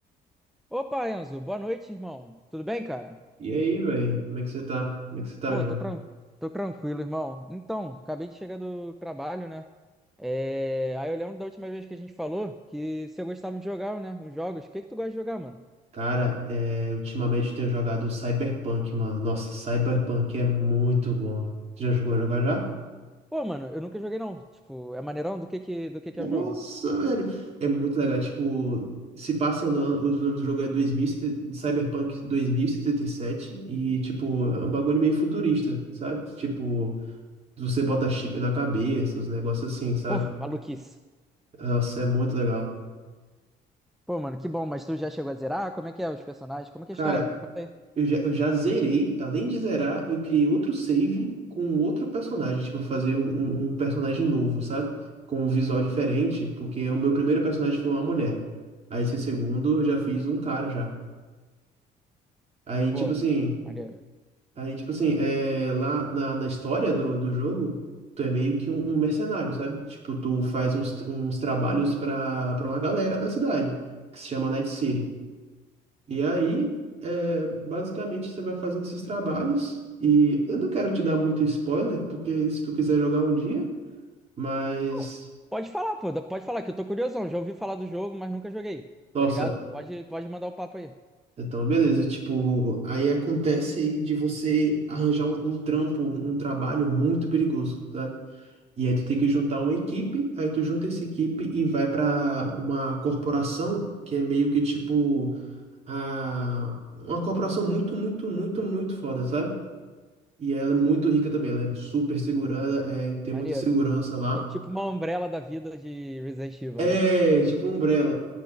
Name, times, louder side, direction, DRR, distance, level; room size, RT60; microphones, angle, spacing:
voice 1, 0.7-3.2 5.5-6.0 6.4-9.6 10.2-15.6 23.3-26.6 40.1-41.0 44.1-47.3 47.6-47.7 62.9-63.2 63.7-64.0 84.9-85.1 85.5-88.9 89.2-90.9 113.3-113.7 114.3-117.0, equal, ahead, 7 dB, 0.6 m, -33 dB
voice 2, 3.4-5.8 15.9-21.5 21.8-22.7 26.2-28.9 29.1-37.0 37.6-40.3 41.6-42.7 47.0-47.2 48.0-54.9 55.3-58.4 58.9-60.9 62.7-63.5 64.6-67.8 68.2-73.8 74.1-75.1 76.1-76.7 77.0-83.7 84.4-85.2 89.1-89.5 91.4-98.1 98.8-105.4 105.9-109.6 110.4-114.4 116.8-118.1, right 2 dB, 40° right, -2 dB, 4.4 m, -26 dB
18.5 x 6.5 x 9.8 m, 1.3 s
cardioid pair, 110°, 17 cm